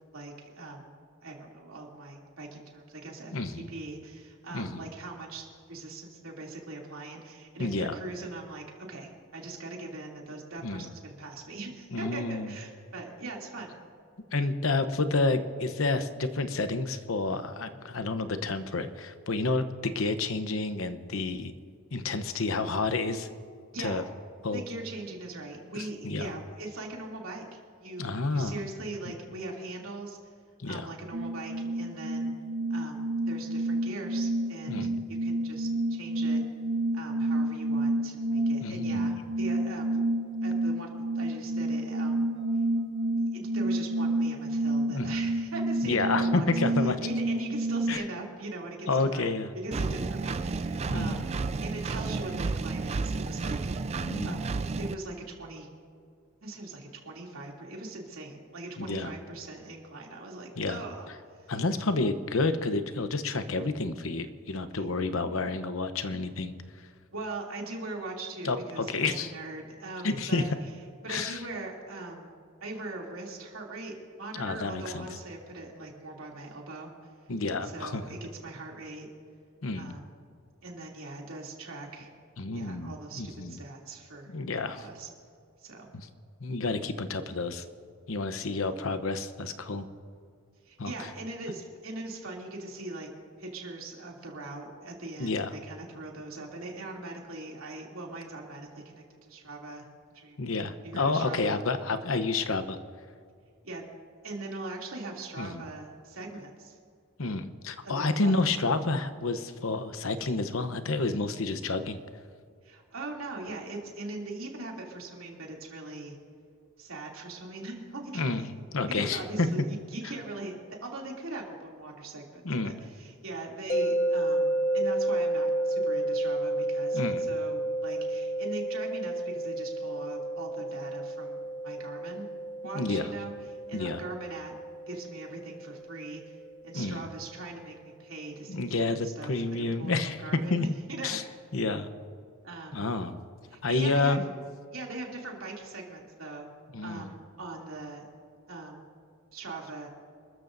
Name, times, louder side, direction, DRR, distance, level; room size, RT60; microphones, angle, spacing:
voice 1, 0.1-0.9 1.2-3.4 3.7-13.7 23.7-24.0 24.5-27.5 27.8-30.2 30.6-32.3 32.7-36.4 36.9-40.0 40.4-42.3 43.3-46.5 47.0-49.3 49.6-54.0 54.2-54.4 54.7-55.7 56.4-61.1 61.4-61.5 64.7-64.8 67.1-70.5 71.0-76.9 77.4-79.1 79.7-80.1 80.6-82.1 82.5-84.3 84.7-85.1 85.6-85.9 88.5-88.6 90.6-93.1 93.4-100.4 100.8-101.6 103.6-103.9 104.2-106.8 107.8-108.3 112.6-116.2 116.8-118.2 118.9-132.3 132.6-133.3 133.7-134.5 134.9-136.4 136.6-139.3 139.6-141.4 142.4-142.9 143.5-144.2 144.7-146.5 146.8-148.1 148.5-148.9 149.3-149.9, right 2 dB, 90° right, -1 dB, 2.9 m, -41 dB
voice 2, 3.3-3.7 4.5-4.8 7.6-7.9 10.6-10.9 11.9-12.6 14.3-21.5 21.9-23.3 23.8-24.0 24.4-24.6 25.7-26.3 28.0-28.6 30.6-30.9 34.7-35.0 38.6-39.2 44.9-45.1 45.8-47.0 47.9-48.0 48.9-49.5 50.9-51.2 54.0-54.5 58.8-59.1 60.6-60.8 61.5-66.5 68.4-69.3 70.0-70.4 71.1-71.4 74.3-75.1 77.3-78.0 79.6-79.9 82.4-83.6 84.3-84.9 86.4-87.6 88.1-89.9 90.8-91.1 95.2-95.5 100.4-102.8 105.4-105.7 107.2-112.0 118.1-119.5 122.4-122.8 126.9-127.2 132.7-133.1 133.7-134.0 136.7-137.0 138.5-140.2 140.5-140.7 141.0-141.2 141.5-141.9 142.7-143.2 143.6-144.2 146.7-147.1, left 3 dB, 75° left, 10 dB, 0.9 m, -30 dB
sound 1, 31.1-47.9, right 1 dB, 60° right, 2.0 m, -29 dB
Engine, 49.7-54.9, right 3 dB, 30° right, 0.4 m, -31 dB
sound 2, 123.7-136.8, right 1 dB, 35° left, 0.7 m, -31 dB
27.0 x 14.0 x 2.7 m, 2.1 s
head